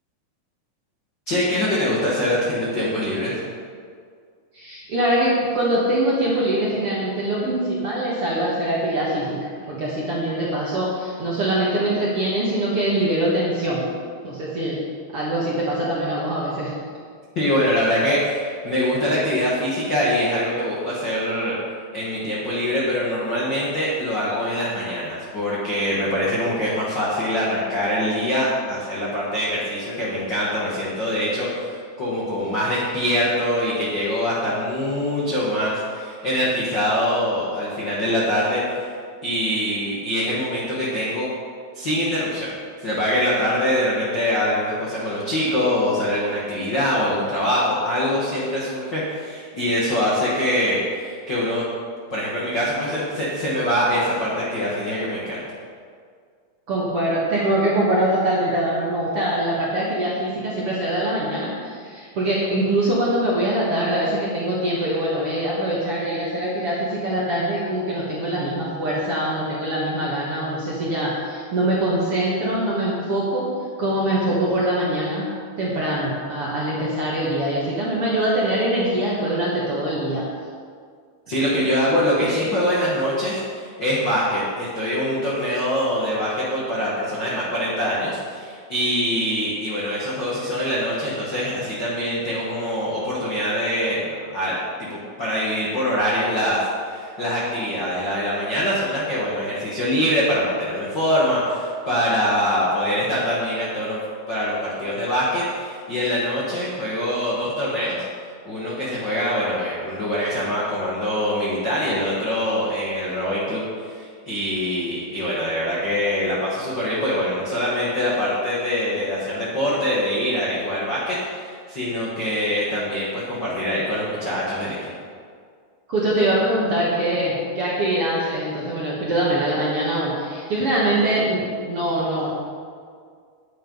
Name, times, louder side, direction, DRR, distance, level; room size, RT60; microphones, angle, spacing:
voice 1, 1.3-3.4 17.3-21.5 21.9-39.0 39.2-41.3 41.7-42.5 42.8-51.6 52.1-55.4 81.3-94.6 94.9-104.0 104.3-108.0 108.4-124.9, equal, 50° left, -7 dB, 1.3 m, -24 dB
voice 2, 4.5-13.8 14.2-14.8 15.1-16.7 56.7-73.4 73.8-75.2 75.6-80.2 82.2-82.4 125.9-132.3, right 1 dB, 55° right, -6 dB, 1.7 m, -23 dB
10.0 x 9.0 x 5.4 m, 2.1 s
omnidirectional pair, 4.6 m